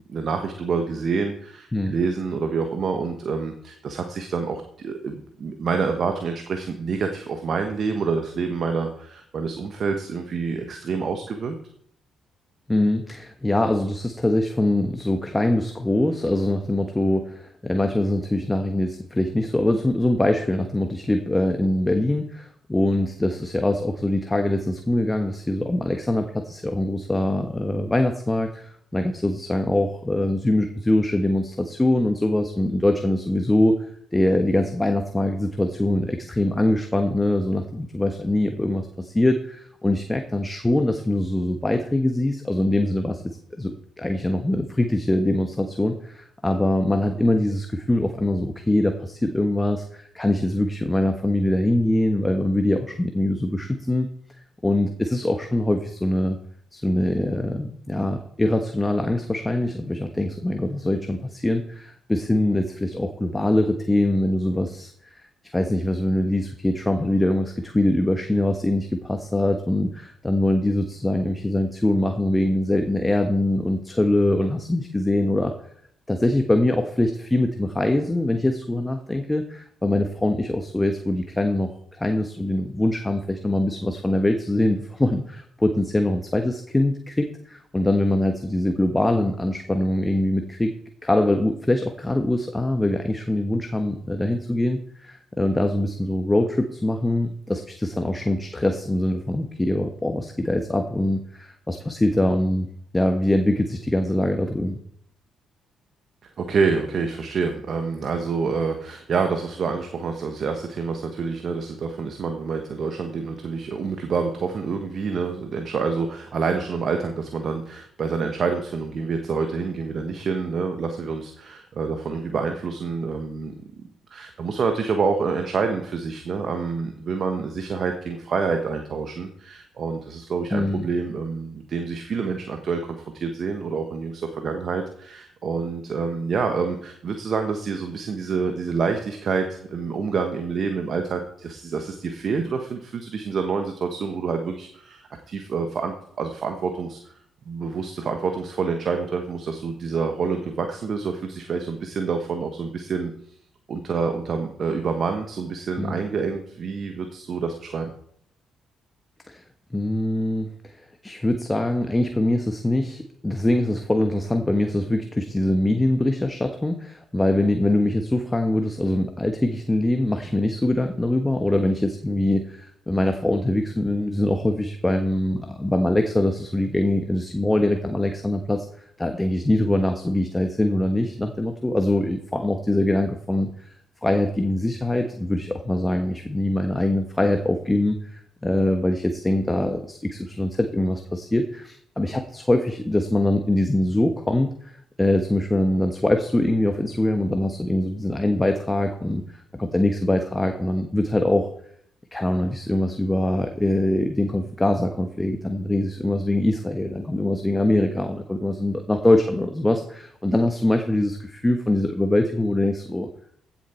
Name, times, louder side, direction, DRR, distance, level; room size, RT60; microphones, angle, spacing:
voice 1, 0.0-11.6 106.4-123.5 124.1-147.1 147.4-153.1 153.7-157.9, right 5 dB, 55° right, 6 dB, 1.3 m, -27 dB
voice 2, 12.7-33.8 34.1-54.1 54.6-56.4 56.7-64.9 65.5-75.5 76.1-90.7 91.0-102.7 102.9-104.8 130.5-130.9 155.8-156.0 159.3-159.4 159.7-160.8 161.0-178.7 179.0-183.7 184.0-201.5 202.1-213.1, left 1 dB, 15° left, 6 dB, 1.2 m, -23 dB
15.5 x 7.2 x 4.5 m, 0.68 s
hypercardioid pair, 50°, 0 cm